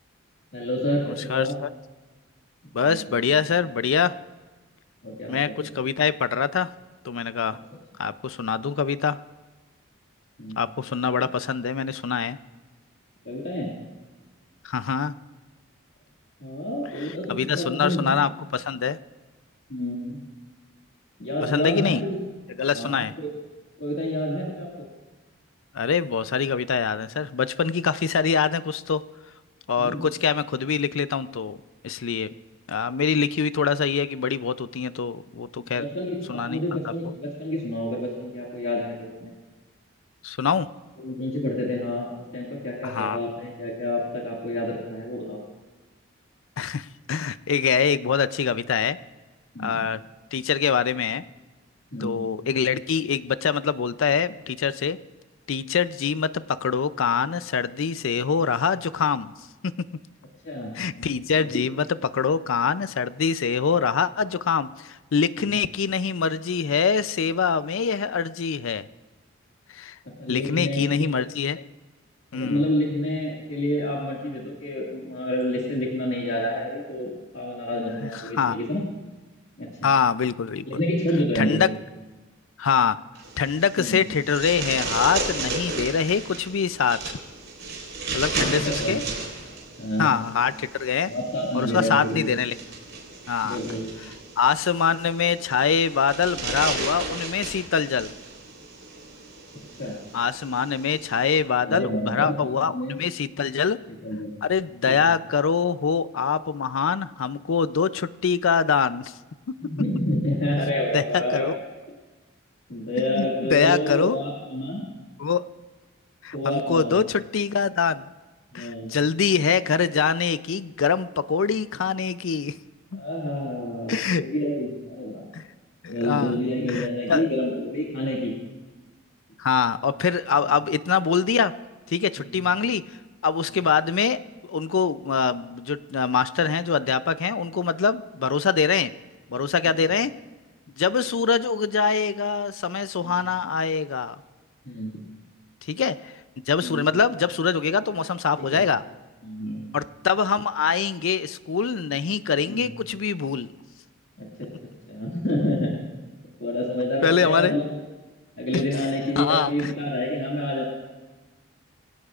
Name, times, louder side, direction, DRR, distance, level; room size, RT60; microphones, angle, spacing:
voice 1, 0.5-1.6 2.8-3.1 5.0-5.7 10.4-10.6 13.3-13.7 16.4-18.2 19.7-20.2 21.2-22.2 22.7-23.3 23.8-24.7 29.8-30.0 35.6-39.3 41.0-45.4 49.5-49.8 51.9-52.2 60.4-60.7 65.4-65.6 70.2-71.1 72.3-78.8 79.6-79.9 80.7-81.6 83.8-84.0 88.3-89.0 89.8-90.1 91.1-92.3 93.4-94.0 99.8-100.0 101.6-102.9 103.9-104.3 104.9-105.0 109.6-111.5 112.7-114.8 116.3-117.0 118.5-118.9 122.9-125.2 125.9-128.3 132.2-132.3 143.0-143.1 144.6-145.0 146.6-146.8 148.4-148.6 149.2-149.6 152.5-152.7 154.2-154.5 154.9-155.7 156.4-157.7 158.4-160.6, left 1 dB, 65° left, -3 dB, 2.0 m, -28 dB
voice 2, 1.1-1.5 2.7-4.1 5.3-6.7 7.0-7.6 8.0-9.2 10.6-12.4 14.6-15.1 17.3-19.0 21.4-22.0 22.6-23.1 25.7-29.0 29.7-31.6 31.8-32.3 32.7-35.8 36.3-36.6 36.8-37.1 40.2-40.7 42.8-43.2 46.6-49.0 49.6-50.0 50.3-51.2 52.0-55.0 55.5-59.3 60.7-68.9 69.7-69.9 70.3-71.6 72.3-72.6 78.3-78.6 79.8-80.8 81.3-81.7 82.6-83.0 83.4-87.2 88.1-89.0 90.0-91.1 91.5-92.5 93.3-93.6 94.4-98.1 100.1-103.8 104.4-109.1 110.9-111.5 113.1-114.2 115.2-115.4 116.2-118.1 118.5-122.5 122.9-123.0 123.9-124.2 125.3-125.4 125.8-126.4 126.7-127.3 129.4-131.5 131.9-132.8 133.2-138.9 139.3-140.1 140.8-144.2 145.7-146.1 146.5-148.8 149.7-153.5 157.0-157.5 158.5-158.6 159.2-159.5, left 6 dB, 80° left, 16 dB, 0.5 m, -24 dB
sound 1, 83.2-101.4, right 3 dB, 65° right, 4.3 m, -34 dB
24.0 x 16.5 x 2.4 m, 1.3 s
head